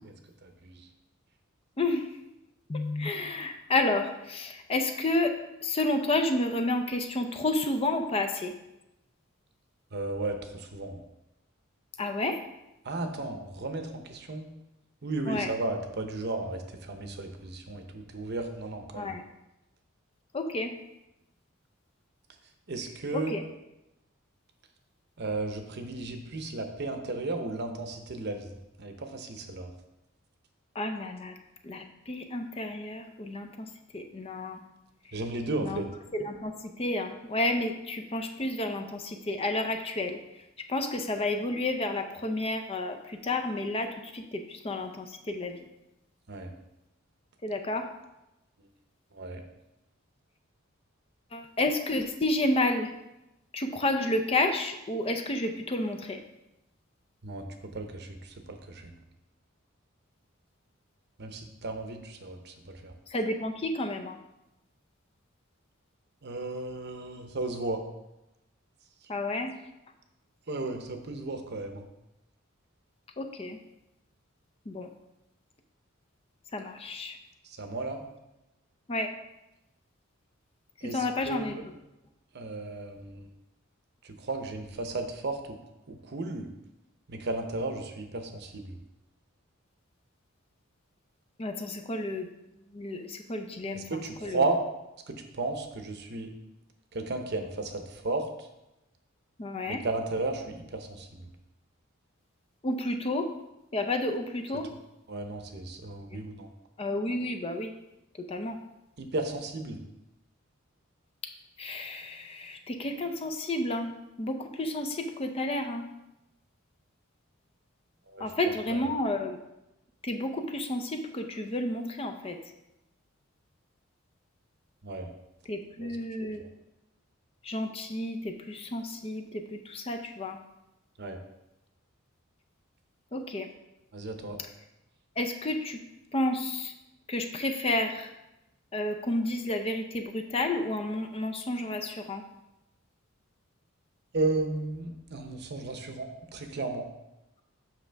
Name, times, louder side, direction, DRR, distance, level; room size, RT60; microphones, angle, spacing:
voice 1, 0.4-0.9 9.9-11.0 12.8-14.5 15.0-19.1 22.7-23.3 25.2-29.7 35.1-35.9 46.3-46.5 49.1-49.4 57.2-57.5 57.7-59.0 61.2-62.9 66.2-67.8 70.5-71.9 77.4-78.0 80.8-81.6 82.3-83.3 84.0-85.4 85.9-86.5 87.1-88.8 93.7-94.6 95.1-96.3 96.9-98.5 99.7-101.3 105.1-106.5 109.0-109.8 118.1-118.3 118.7-118.8 124.8-125.1 125.8-125.9 126.2-126.5 131.0-131.2 133.9-134.4 144.1-146.9, right 2 dB, 50° right, 6 dB, 0.8 m, -34 dB
voice 2, 1.8-2.1 2.7-8.5 12.0-12.4 15.3-15.5 18.9-19.2 20.3-20.7 23.1-23.4 30.7-31.3 31.6-34.6 35.6-35.8 36.1-40.2 40.7-45.7 47.4-47.9 51.3-52.9 53.5-56.2 63.1-64.2 69.1-69.5 73.2-73.6 74.7-74.9 76.5-77.2 78.9-79.1 80.8-81.6 91.4-92.3 92.7-94.4 99.4-99.8 102.6-103.3 103.7-104.7 106.1-106.2 106.8-107.7 108.3-108.6 111.6-113.9 114.2-115.8 118.2-119.4 120.0-122.4 125.5-126.4 127.4-130.4 133.1-133.5 135.2-135.8 136.1-136.7 137.1-138.1 138.7-142.2, left 2 dB, 30° left, 5 dB, 0.5 m, -31 dB
7.8 x 5.9 x 3.4 m, 0.93 s
head